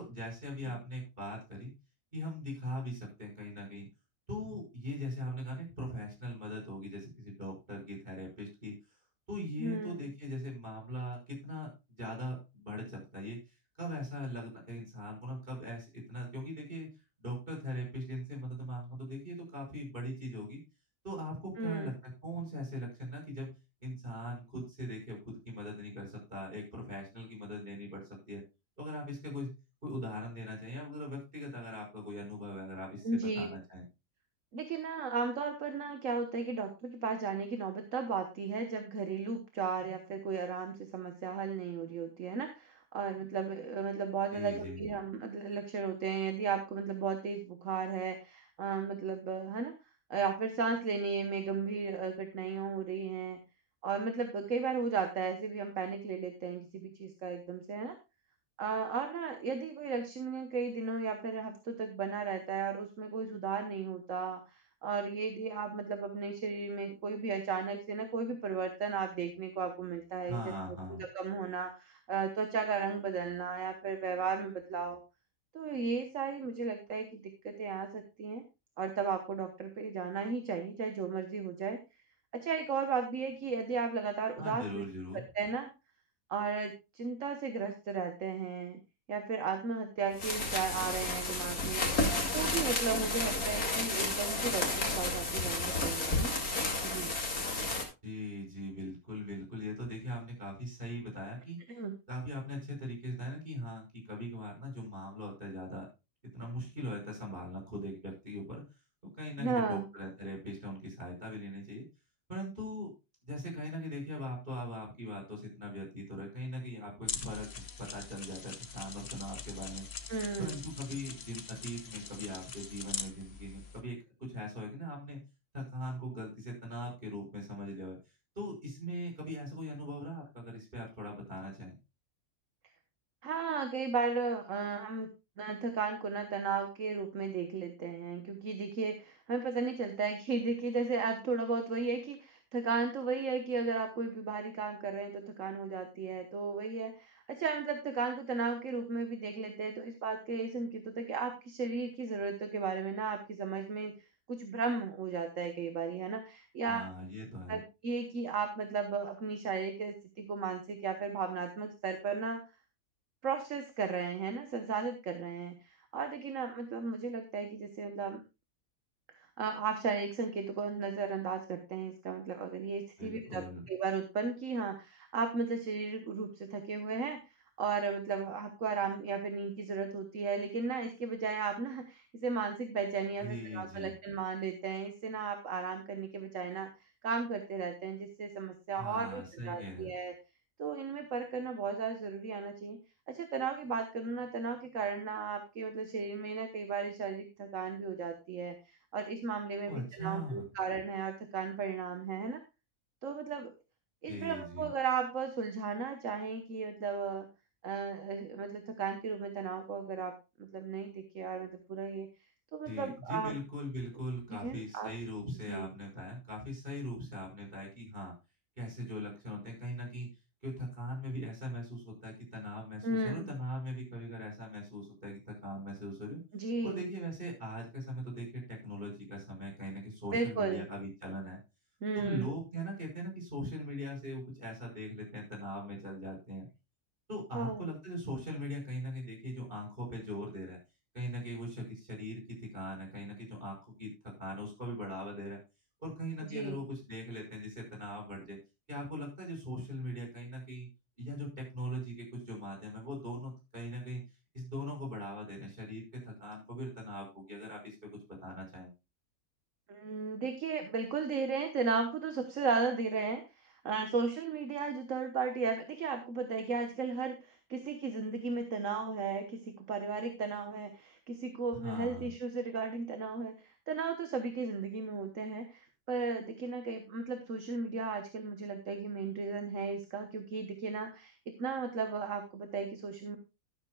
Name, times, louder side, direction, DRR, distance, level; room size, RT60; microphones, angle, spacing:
voice 1, 0.0-1.7 2.1-3.9 4.3-8.7 9.3-13.4 13.8-16.9 17.2-20.6 21.0-23.5 23.8-28.4 28.8-29.5 29.8-33.8 44.3-44.8 70.3-71.0 84.4-85.2 92.0-92.6 98.0-101.6 102.1-105.9 106.3-108.6 109.2-111.8 112.3-112.9 113.2-119.9 120.4-125.2 125.5-128.0 128.4-131.8 156.6-157.6 173.0-173.7 183.2-183.9 188.8-189.9 199.7-200.4 204.1-204.7 212.7-218.1 218.6-220.1 220.4-226.2 226.6-231.4 231.9-236.5 237.1-240.6 240.9-245.4 245.8-248.4 248.7-250.7 251.0-254.0 254.3-257.8 258.2-258.7 271.6-272.1, equal, 35° right, 0 dB, 5.8 m, -41 dB
voice 2, 9.6-10.0 21.6-21.9 33.0-33.5 34.5-49.7 50.1-53.4 53.8-57.9 58.6-70.5 71.0-75.0 75.5-78.4 78.8-81.8 82.3-84.8 85.3-85.7 86.3-88.8 89.1-92.0 92.3-96.3 96.8-97.1 101.7-101.9 109.4-109.8 120.1-120.6 133.2-135.1 135.4-153.9 154.3-156.8 157.5-162.4 163.2-168.2 169.4-177.2 177.6-186.7 187.0-190.1 190.6-192.8 193.1-202.4 203.0-203.5 204.0-207.3 207.6-210.1 210.4-212.1 212.5-213.4 214.4-214.9 215.5-215.7 222.8-223.4 226.3-226.9 230.1-230.7 231.8-232.3 237.3-237.7 246.3-246.6 259.7-273.3 273.7-283.2, right 5 dB, 65° right, 6 dB, 1.5 m, -35 dB
sound 1, 90.1-97.8, left 2 dB, 80° left, 2.9 m, -32 dB
sound 2, 117.0-123.8, left 6 dB, 50° left, 1.2 m, -43 dB
12.5 x 12.5 x 2.3 m, 0.26 s
omnidirectional pair, 1.5 m